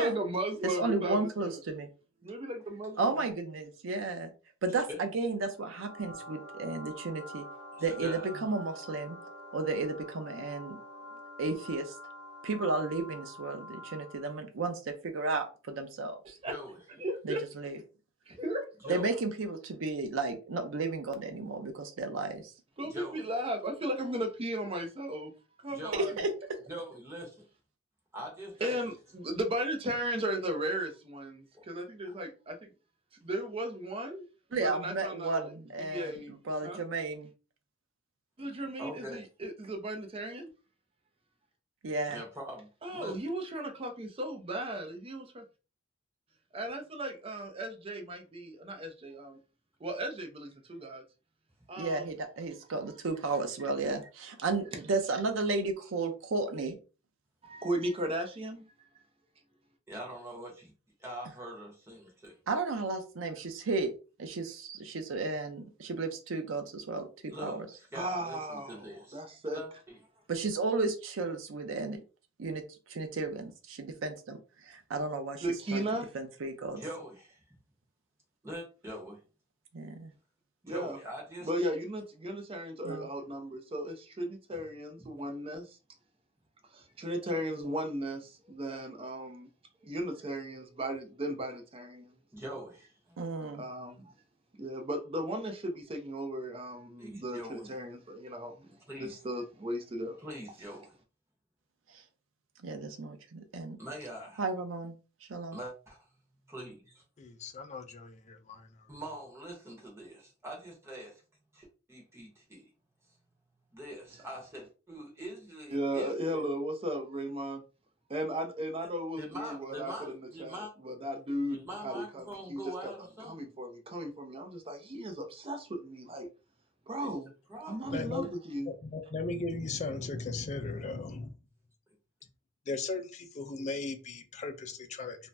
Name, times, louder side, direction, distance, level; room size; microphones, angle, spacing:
voice 1, 0.0-1.6 2.2-3.2 16.4-16.5 17.0-17.4 18.3-18.7 22.8-25.3 25.6-26.1 28.6-32.7 33.2-34.3 34.6-35.5 35.8-36.3 36.6-36.8 38.4-40.5 42.8-45.4 46.5-49.4 49.8-51.0 51.7-52.1 52.8-52.9 57.4-58.7 67.9-69.6 75.4-76.1 80.7-81.0 81.4-85.8 86.7-89.5 89.8-92.2 93.6-94.1 94.6-100.2 115.7-117.6 118.1-126.3 126.9-127.3 127.7-128.7, right 1 dB, 30° right, 0.5 m, -36 dB
voice 2, 0.8-1.9 3.0-4.3 4.6-7.5 7.8-9.2 9.5-10.8 11.4-12.0 12.4-16.4 17.2-17.8 18.9-22.5 25.9-26.3 34.5-36.2 36.5-37.3 41.8-42.2 51.8-56.8 62.5-63.9 64.2-67.7 70.3-72.0 72.4-72.6 72.9-74.4 74.6-75.4 75.7-75.8 76.1-76.8 79.7-80.1 82.8-83.1 93.2-93.6 101.9-102.0 102.6-103.8 104.4-105.0 105.3-105.6, right 3 dB, 90° right, 0.5 m, -33 dB
sound 1, 5.6-14.4, equal, 55° left, 0.8 m, -47 dB
voice 3, 7.7-8.3 16.5-16.8 18.8-19.2 22.8-23.3 25.7-26.1 26.7-27.5 28.1-28.9 31.5-31.6 32.1-32.2 38.4-39.2 42.1-43.2 53.8-54.0 59.9-60.7 61.0-62.4 67.3-69.2 69.5-70.2 76.7-77.4 78.4-79.2 80.6-81.5 85.0-85.1 92.3-93.2 97.0-97.7 98.9-99.2 100.2-100.9 103.8-104.4 105.5-106.1 106.5-107.0 108.9-111.2 111.5-112.7 113.7-116.5 119.2-120.7 121.5-123.3 127.0-127.1 127.5-127.9, equal, 15° right, 0.9 m, -43 dB
voice 4, 107.2-108.9 127.9-128.3 128.7-131.3 132.7-135.3, left 3 dB, 35° left, 0.4 m, -37 dB
2.6 x 2.0 x 3.3 m
head